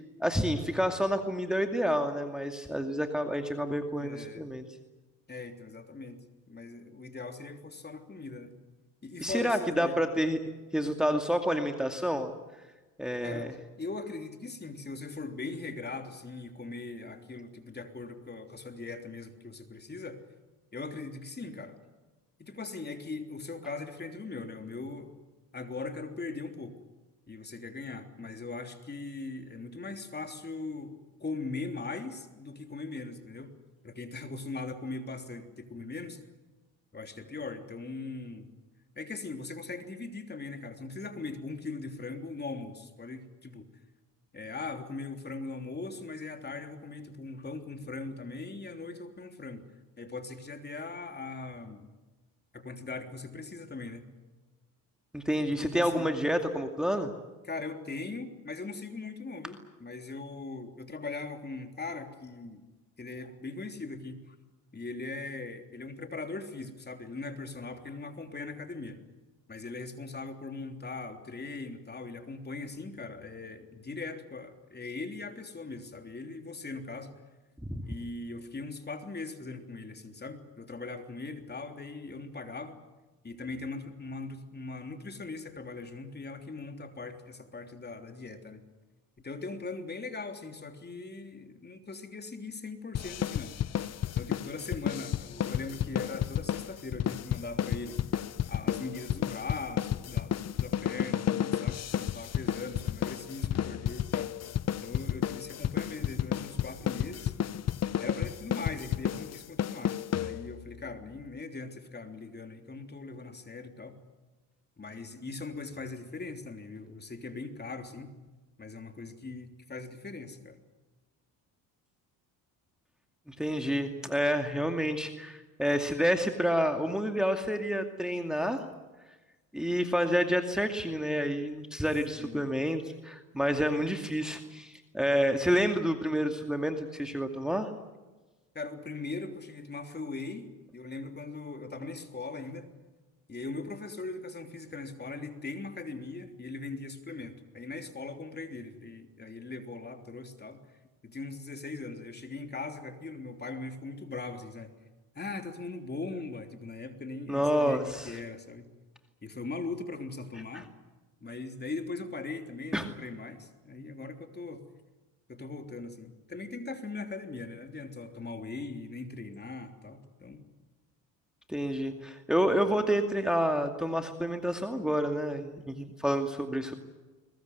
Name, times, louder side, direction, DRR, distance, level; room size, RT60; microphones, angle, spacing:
voice 1, 0.2-4.6 9.2-10.4 10.7-12.3 13.0-13.5 55.1-57.1 77.7-77.8 123.3-128.7 129.5-137.7 157.3-158.2 160.5-160.6 162.7-162.9 171.5-176.8, equal, ahead, 5 dB, 2.4 m, -29 dB
voice 2, 4.0-4.5 5.3-8.5 9.0-10.0 13.2-20.2 20.7-21.8 22.4-25.1 25.5-26.8 27.3-30.9 31.2-33.5 33.8-36.2 36.9-38.5 38.9-43.6 44.3-49.6 50.0-51.9 52.5-54.1 55.5-56.0 57.4-62.6 63.0-64.3 64.7-69.0 69.5-77.1 77.9-82.8 83.2-88.6 89.2-93.5 94.1-98.0 98.5-104.3 104.8-107.3 108.0-114.0 114.8-118.1 118.6-120.6 132.2-132.5 138.5-142.7 143.3-150.6 151.0-154.7 155.1-158.7 159.2-160.7 161.2-164.6 165.3-170.4, left 3 dB, 25° left, 6 dB, 3.4 m, -40 dB
sound 1, 92.9-110.7, left 10 dB, 40° left, 0.8 m, -32 dB
22.0 x 21.0 x 9.5 m, 1.2 s
supercardioid pair, 80°, 41 cm